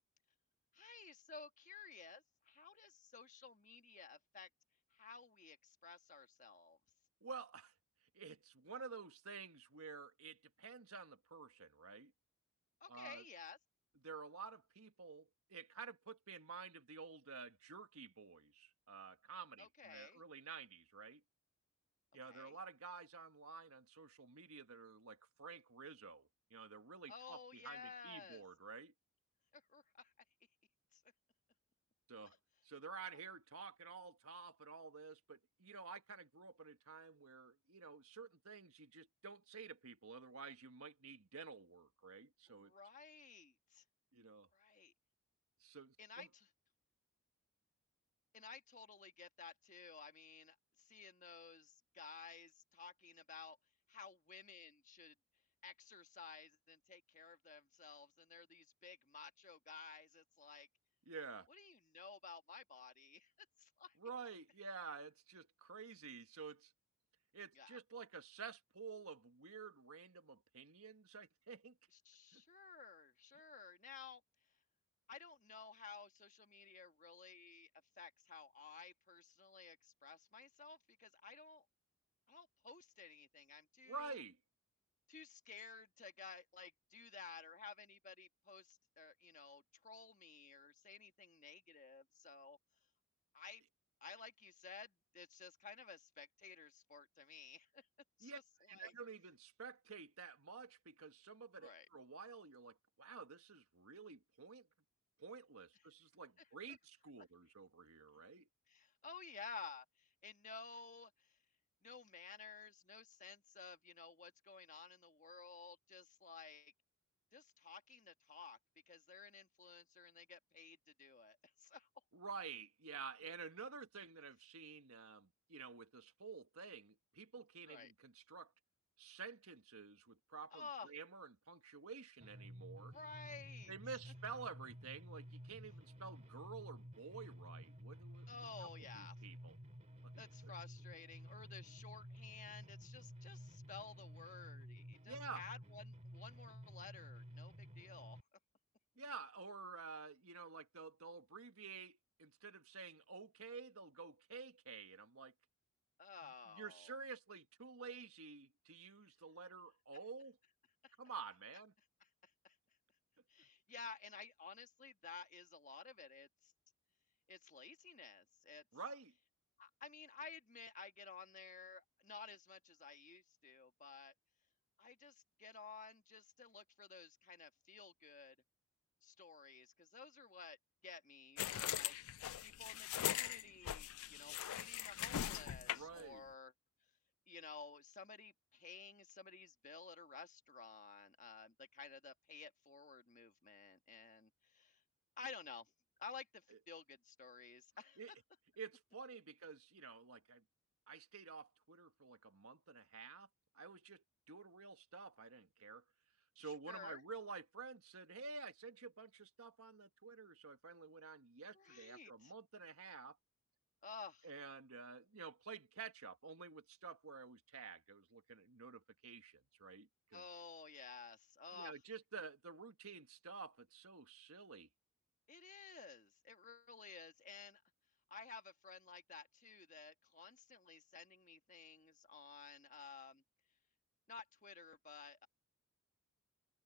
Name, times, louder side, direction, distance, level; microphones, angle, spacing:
voice 1, 0.7-4.5 4.9-6.8 12.8-13.6 19.6-20.2 22.3-22.6 27.1-28.4 29.5-30.1 30.9-31.0 42.5-43.8 44.5-44.9 46.0-46.4 48.3-53.6 53.9-55.1 55.6-60.7 61.5-64.0 67.5-67.8 71.9-74.2 75.1-77.7 78.0-81.6 82.3-84.2 85.1-92.6 93.3-93.6 94.0-97.9 98.2-98.3 98.7-98.9 101.6-101.9 108.7-111.4 111.8-116.7 117.3-118.6 118.9-121.9 127.7-127.9 130.5-130.9 132.9-133.7 138.3-139.1 140.2-148.2 156.0-156.9 160.8-161.0 162.2-162.5 163.3-166.5 167.3-168.6 169.6-174.1 174.8-178.3 179.0-180.6 180.8-182.0 182.4-186.5 187.3-194.8 195.2-195.7 196.0-198.1 206.4-207.0 211.5-212.3 213.8-214.3 220.1-221.8 225.3-227.6 228.1-233.2 234.1-235.3, left 5 dB, 35° left, 1.3 m, -54 dB
voice 2, 7.2-7.7 8.1-12.1 12.9-13.2 14.0-21.2 22.1-28.9 32.1-32.3 32.6-42.7 44.1-44.5 45.6-46.3 61.1-61.5 64.0-66.7 67.3-71.8 72.3-72.4 83.8-84.4 98.2-98.4 98.7-104.7 105.2-108.5 122.1-128.5 129.0-132.9 133.7-138.3 138.9-139.6 140.4-140.5 145.0-145.4 149.0-155.3 156.2-160.4 161.0-161.7 168.7-169.1 185.7-186.2 198.0-198.1 198.6-200.4 200.9-203.3 203.5-205.8 206.4-213.2 214.2-220.2 221.5-224.7, right 5 dB, 85° right, 1.5 m, -51 dB
sound 1, 132.2-148.2, equal, 30° right, 2.7 m, -54 dB
sound 2, 181.4-186.0, left 12 dB, 75° left, 0.3 m, -41 dB
head